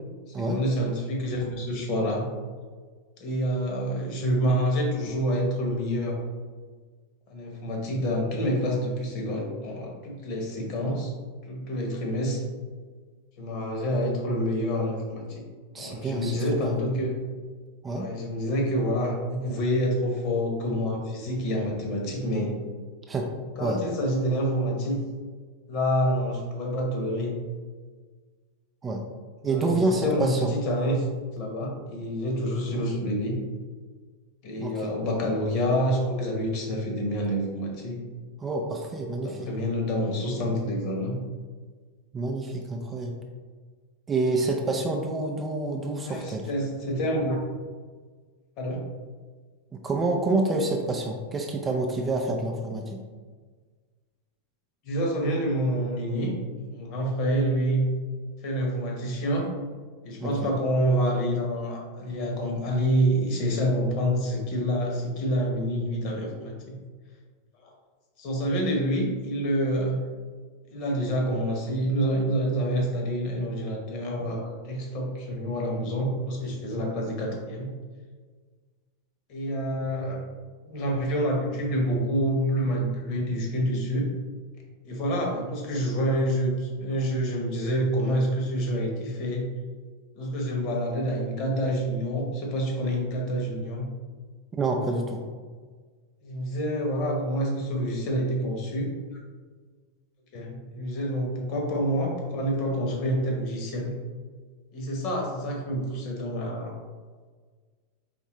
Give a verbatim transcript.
C'est comme Ouais. le scientifique que j'ai fait ce choix-là. Et euh, je m'arrangeais toujours à être le meilleur en informatique dans toutes mes classes depuis seconde. Bon, toutes les séquences, tous tous les trimestres, je m'arrangeais à être le meilleur en informatique. C'est Bon, je bien, me c'est disais très bien. tantôt que, Ouais. ouais, je me disais que voilà, vous pouvez être fort que moi en physique et en mathématiques, mais quand Ouais. il s'agit de l'informatique, là, non, je ne pourrais pas tolérer. Ouais. Et d'où Donc, vient c'était cette mon passion? petit challenge là-bas et j'ai toujours su le soulever. Et Ok. euh, au baccalauréat, je crois que j'avais eu dix-neuf et demi en informatique. Oh, parfait, La magnifique. première note dans mon sous-centre d'examen. Magnifique, incroyable. Et cette passion, d'où, d'où, d'où Ouais, sort-elle? c'était, c'était un boulot. Pardon? Comment, comment tu as eu cette passion? Qu'est-ce qui t'a motivé à faire de l'informatique? Disons, ça vient de mon aîné. Mon grand frère, lui, c'est un informaticien. Et je pense pas Ok. qu'on va aller dans, aller, accom- aller chercher à comprendre ce qu'il a, ce qu'il a amené, lui, dans l'informatique. So, ça vient de lui. Il, euh, il a déjà commencé. Il nous a, il nous a- il nous avait installé un ordinateur euh, desktop chez nous à la maison lorsque je faisais la classe de quatrième. Et euh, nous avions l'habitude de beaucoup le manipuler, de jouer dessus. Et voilà, lorsque je jouais à un jeu, un jeu, je me disais comment est-ce que ce jeu a été fait. Lorsque je me baladais dans Inkata Junior, je ne sais pas si tu connais Inkata Junior, Non, pas du tout. je me disais, voilà, comment est-ce que ce logiciel a été conçu. Ok. Je me disais, donc, pourquoi pas moi? Pourquoi ne pas construire un tel logiciel? Et c'est ça, c'est ça qui me poussait donc à,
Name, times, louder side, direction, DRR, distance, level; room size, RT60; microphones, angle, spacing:
voice 1, 0.4-2.3 3.2-6.2 7.3-11.1 11.5-12.4 13.4-15.4 15.8-17.2 18.0-22.5 23.6-25.0 25.7-27.3 29.4-31.1 31.4-33.4 34.4-38.0 39.2-41.2 46.0-47.4 48.6-48.8 54.8-57.8 58.4-59.5 60.0-66.8 67.6-67.7 68.2-70.0 70.7-77.7 79.3-80.2 80.7-84.1 84.8-89.5 90.1-93.9 96.2-98.9 100.3-104.0 104.7-106.8, equal, 40° left, 0 dB, 1.1 m, -27 dB
voice 2, 15.7-16.8 17.8-18.1 23.1-23.3 23.6-23.8 28.8-29.0 29.4-30.5 34.6-34.9 38.4-39.5 42.1-43.1 44.1-46.5 49.7-53.0 60.2-60.5 94.6-95.2, right 2 dB, 20° right, 2 dB, 0.5 m, -28 dB
4.4 x 3.6 x 3.1 m, 1.5 s
figure-of-eight pair, 90°, 0 cm